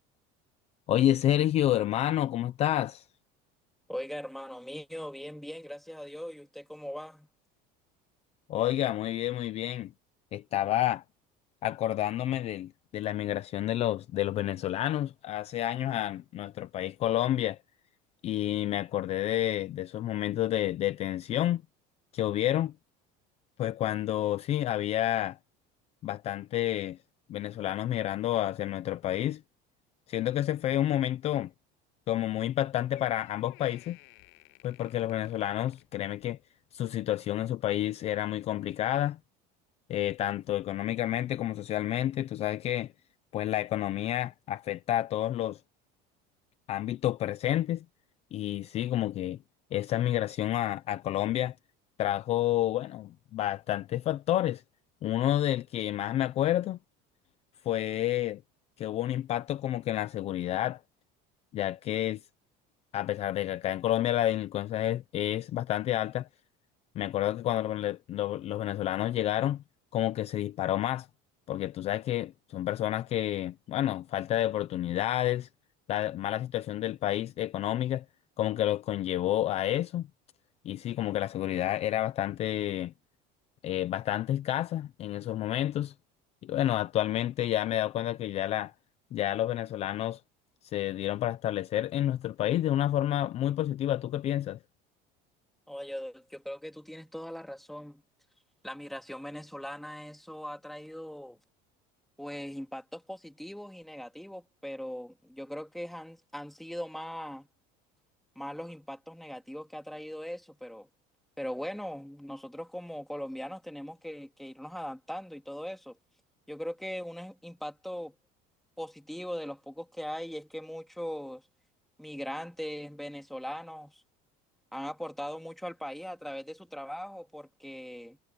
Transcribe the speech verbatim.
Oye, Sergio, hermano, ¿cómo estás? Oiga, hermano mío, bien, bien, gracias a Dios. ¿Y usted cómo va? Oiga, muy bien, muy bien. Estaba acordándome del- de, la migración de los, de los venezolanos hace años a nuestro país Colombia y me acordé de, de esos momentos de, de tensión que hubieron, pues cuando sí, había bastantes venezolanos migrando hacia nuestro país. Siento que ese fue un momento como muy impactante para ambos países. Pues porque los venezolanos, créeme que su situación en su país era muy complicada, eh, tanto económicamente como socialmente. Tú sabes que pues la economía afecta a todos los ámbitos presentes y sí, como que esa migración a, a Colombia trajo, bueno, bastantes factores. Uno del que más me acuerdo fue que hubo un impacto como que en la seguridad, ya que es- a pesar de que acá en Colombia la delincuencia es, es bastante alta. Me acuerdo que cuando los, vene- lo- los venezolanos llegaron, como que se disparó más, porque tú sabes que son personas que, bueno, falta de oportunidades, la mala situación del país económica, como que los conllevó a eso, y sí, como que la seguridad era bastante, eh, bastante escasa en esos momentos. Y bueno, actualmente ya me he dado cuenta que ya, la, ya los venezolanos se dieron para establecer en nuestro país de una forma muy positiva. ¿Tú qué piensas? Oye, yo, yo creo que tú tienes toda la razón. La migración venezolana, eso ha traído pues impactos positivos y negativos, pero yo creo que han, han sido más, más los impactos negativos que ha traído eso, pero, pero bueno, nosotros como colombianos tenemos que, que irnos adaptando y todo eso. Yo creo que un impacto positivo de los pocos que hay es que muchos migrantes venezolanos han aportado mucho al país a través de su trabajo porque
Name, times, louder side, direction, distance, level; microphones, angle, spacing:
voice 1, 0.9-3.1 8.5-9.9 10.3-11.0 11.6-17.6 18.2-21.6 22.1-22.7 23.6-25.4 26.0-27.0 27.3-29.4 30.1-31.5 32.1-34.0 34.6-36.4 36.7-39.2 39.9-42.9 43.3-45.6 46.7-47.8 48.3-49.4 49.7-51.5 52.0-54.6 55.0-56.8 57.6-58.4 58.8-60.8 61.5-62.2 62.9-66.3 67.0-69.6 69.9-71.1 71.5-75.5 75.9-78.0 78.4-80.1 80.6-82.9 83.6-85.9 86.4-88.7 89.1-90.2 90.6-94.6, left 13 dB, 35° left, 0.5 m, -29 dB
voice 2, 3.9-7.3 95.7-98.0 98.6-101.4 102.2-107.5 108.4-110.9 111.4-116.0 116.5-118.1 118.8-121.4 122.0-124.0 124.7-128.2, equal, ahead, 2.1 m, -40 dB
Door, 32.9-36.4 36.8-37.1 37.8-37.9, left 27 dB, 65° left, 7.3 m, -57 dB
cardioid pair, 175°, 20 cm